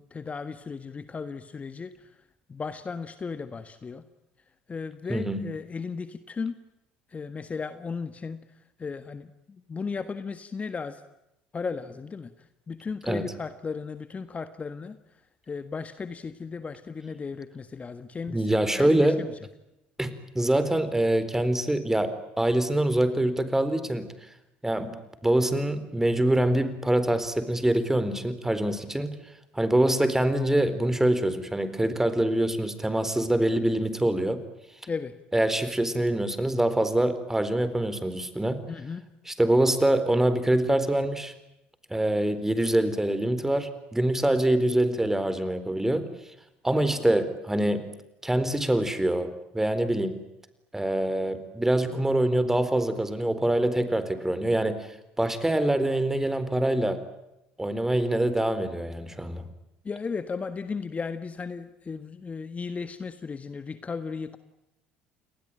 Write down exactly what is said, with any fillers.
tedavi süreci, recovery süreci başlangıçta öyle başlıyor. E, ve hı hı. E, elindeki tüm e, mesela onun için e, hani bunu yapabilmesi için ne lazım? Para lazım değil mi? Bütün kredi evet. kartlarını, bütün kartlarını e, başka bir şekilde başka birine devretmesi lazım. Kendisi ya şöyle zaten e, kendisi ya ailesinden uzakta yurtta kaldığı için ya babasının mecburen bir para tahsis etmesi gerekiyor onun için, harcaması için. Hani babası da kendince bunu şöyle çözmüş. Hani kredi kartları biliyorsunuz temassızda belli bir limiti oluyor. Evet. Eğer şifresini bilmiyorsanız daha fazla harcama yapamıyorsunuz üstüne. Hı hı. İşte babası da ona bir kredi kartı vermiş. Ee, yedi yüz elli TL limiti var. Günlük sadece yedi yüz elli TL harcama yapabiliyor. Ama işte hani kendisi çalışıyor veya ne bileyim ee, birazcık kumar oynuyor, daha fazla kazanıyor. O parayla tekrar tekrar oynuyor. Yani başka yerlerden eline gelen parayla oynamaya yine de devam ediyor yani şu anda. Ya evet ama dediğim gibi yani biz hani e, e, iyileşme sürecini, recovery'yi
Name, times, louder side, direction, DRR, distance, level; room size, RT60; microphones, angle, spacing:
voice 1, 0.0-2.1 2.5-4.0 4.7-6.6 7.1-8.4 8.8-9.3 9.7-11.0 11.5-12.3 12.7-15.0 15.5-19.3 34.9-35.1 38.7-39.0 46.7-47.0 51.9-52.0 59.8-64.4, left 5 dB, 30° left, 11 dB, 1.5 m, -35 dB
voice 2, 5.1-5.4 13.1-13.3 18.3-19.2 20.0-24.1 24.6-24.9 25.2-29.2 29.5-34.4 35.3-38.6 39.3-41.3 41.9-46.1 46.6-47.9 48.2-50.3 50.7-57.0 57.6-59.5, right 1 dB, 10° right, 12 dB, 4.1 m, -25 dB
29.5 x 20.0 x 9.1 m, 0.88 s
hypercardioid pair, 70°, 5 cm